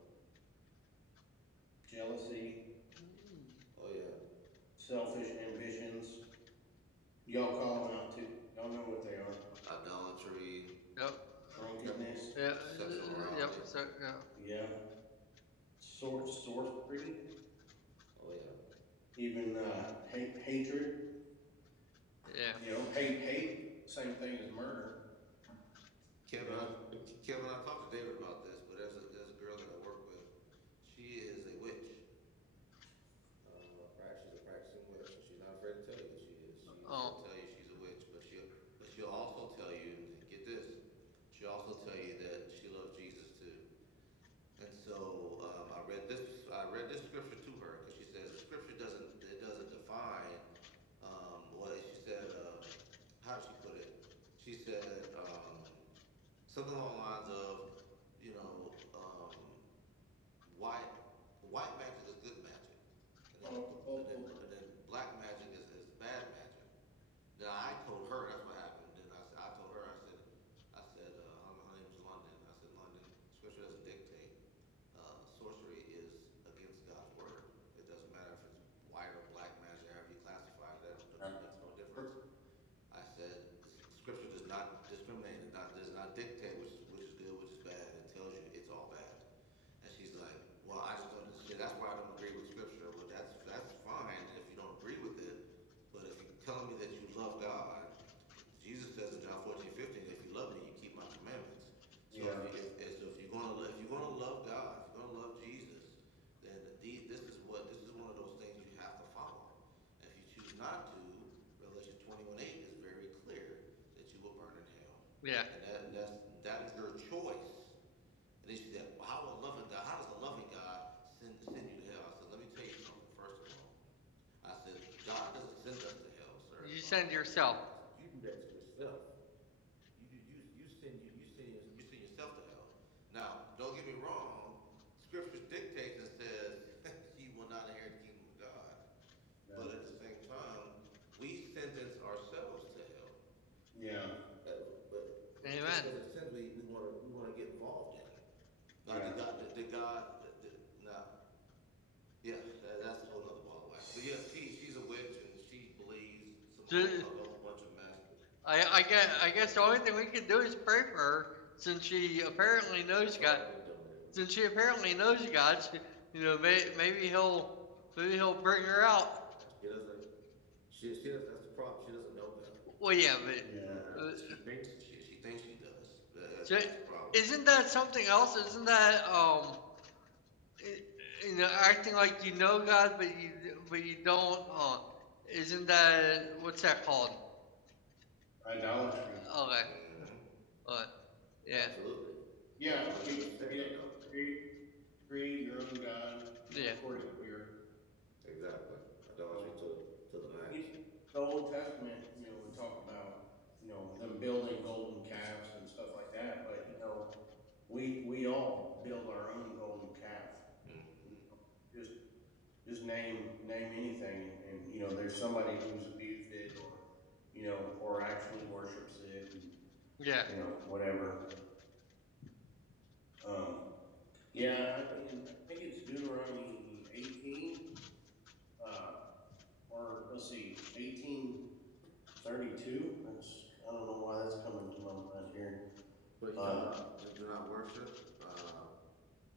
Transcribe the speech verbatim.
Jealousy, Oh yeah. selfish ambitions. Y'all call them out too. Y'all know what they are. Idolatry. Yep. Drunkenness. Yeah. Sexual morality. Yep. So, yeah. Yeah. Sor sorcery. Oh yeah. Even uh, hate, hatred. Yeah. You know, hate, hate, same thing as murder. Kevin, I, Kevin, I talked to David about this, but there's a, there's a girl that I work with. She is a witch. Uh, she's a practicing witch. She's not afraid to tell you that she is. She'll oh. tell you she's a witch, but she'll, but she'll also tell you, get this, she'll also tell you that she loves Jesus too. And so um, I read this. I read this scripture to her because she says the scripture doesn't it doesn't define um, what she said. Uh, how did she put it? She said. Um, Something along the lines of, you know, um, white white magic is good magic, and then, oh, oh, and then, oh. and then black magic is, is bad magic. Then I told her that's what happened. Then I, I told her I said I said uh, her name is London. I said London. Scripture doesn't dictate. Uh, sorcery is against God's word. It doesn't matter if it's white or black magic, however you classify it. That makes no difference. I said. Scripture does not discriminate, it not, does not dictate which, which is good, which is bad. It tells you it's all bad. And she's like, well, I just don't understand. That's why I don't agree with Scripture. Well, that's that's fine if you don't agree with it. But if you're telling me that you love God, Jesus says in John fourteen fifteen, if you love me, you keep my commandments. So, yeah. if, if, so if you're gonna if you're gonna love God, if you're gonna love Jesus, then the, this is what this is one of those things you have to follow. And if you choose not to, Revelation twenty-one eight is very clear. You will burn in hell. Yeah. And that, that's, that is your choice. And then she said, well, how, will loving God, how does a loving God send, send you to hell? I said, let me tell you something, first of all. I said, God doesn't send us to hell, sir. You send yourself. You do that to yourself. You, you, you, send, you, you, send, you send yourself to hell. Now, don't get me wrong. Scripture dictates and says, you will not inherit the kingdom of God. No. But at the same time, we sentence ourselves to hell. Yeah. Uh, but Amen. It's a sin we, we want to we want to get involved in. Like yeah. the God, the, the God, the, the, nah. Yeah, that, that's a whole other ball of wax. But yeah, she she's a witch and she believes some Just, whole, a whole bunch of mess. I I guess I guess the only thing we can do is pray for her, since she apparently knows God. Since she apparently knows God, she, you know, may, maybe he'll maybe he'll bring her out. She doesn't. She she doesn't. That's the problem. She doesn't know that. Well, yeah, but yeah, uh, she, thinks, she, she thinks she does. That's so, the problem. Isn't that something else? Isn't that um, you know, acting like you know God, but you but you don't? Uh, isn't that what's that called? Idolatry. Okay. Mm-hmm. Uh, yeah. Absolutely. Yeah. Create, create your own God. Yeah. According to your. Exactly. Idolatry to to the max. The Old Testament, you know, we talk about, you know, them building golden calves and stuff like that, but, you know, we we all build our own golden calf. Mm-hmm. Just just name name anything, and, you know, there's somebody who's abused it, or, you know, or actually worships it, and, yeah, you know, whatever. Um, yeah, I think, I think it's Deuteronomy eighteen, uh, or let's see, eighteen thirty-two. That's, I don't know why that's coming to my mind here. But uh, do not worship uh,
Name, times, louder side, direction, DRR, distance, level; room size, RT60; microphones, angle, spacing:
voice 1, 1.9-2.6 4.8-6.2 7.3-8.2 8.5-9.4 11.5-12.3 14.3-14.7 15.8-17.1 19.2-21.0 22.4-23.5 23.9-24.9 25.5-25.6 26.4-26.6 63.4-64.2 81.2-81.3 102.1-102.4 139.5-139.7 143.7-144.1 148.9-149.1 173.4-173.8 188.4-189.2 192.6-193.1 193.5-193.6 194.1-194.3 195.1-196.2 196.5-197.4 199.3-199.5 200.5-200.6 201.1-203.1 203.6-207.0 207.7-210.3 211.7-211.9 212.7-216.8 217.3-219.5 220.2-221.2 223.2-223.6 224.3-225.2 225.5-227.6 228.6-228.9 229.7-231.3 232.2-235.5 236.4-236.6, equal, 15° left, -3 dB, 1.5 m, -42 dB
voice 2, 3.0-3.5 11.0-11.2 11.5-11.7 12.4-14.2 22.3-22.6 36.8-37.1 115.2-115.5 126.6-127.5 145.4-145.8 156.7-157.0 158.4-161.2 161.6-163.4 164.2-165.7 166.1-167.4 168.0-169.1 172.8-173.4 173.9-174.2 176.5-176.7 177.1-179.6 180.6-184.8 185.3-187.2 189.3-189.6 190.7-190.9 191.5-191.7 196.5-196.8 220.0-220.3 230.6-230.7, left 8 dB, 90° left, 13 dB, 0.4 m, -31 dB
voice 3, 3.8-4.2 9.7-10.7 11.8-12.0 12.5-13.7 16.2-16.3 18.2-18.6 26.3-30.3 30.8-32.0 33.4-38.5 38.8-40.8 41.3-43.6 44.6-50.4 51.0-52.8 53.2-53.9 54.4-55.8 56.5-57.6 58.2-59.6 60.5-60.9 61.4-62.6 63.3-66.6 67.4-70.2 70.7-74.3 74.9-77.4 77.7-82.0 82.9-89.2 89.6-95.4 95.9-97.9 98.4-101.7 102.1-106.0 106.4-109.5 110.0-111.3 111.6-113.6 114.0-115.0 115.5-117.7 118.4-123.7 124.4-127.5 128.0-129.0 130.0-132.7 133.1-134.6 135.0-138.8 139.5-140.7 141.1-143.2 144.4-148.2 148.8-151.1 152.2-158.2 159.0-159.8 163.0-164.2 169.4-170.1 170.7-172.7 173.6-177.2 189.6-190.2 191.5-192.2 192.7-194.1 196.9-197.3 198.2-199.8 200.1-200.6 210.6-211.3 224.9-225.2 236.2-237.9 238.2-238.7, right 3 dB, 60° right, 4 dB, 0.8 m, -49 dB
sound 1, 153.8-156.0, right 2 dB, 45° right, 2.3 m, -59 dB
5.6 x 5.2 x 4.8 m, 1.4 s
head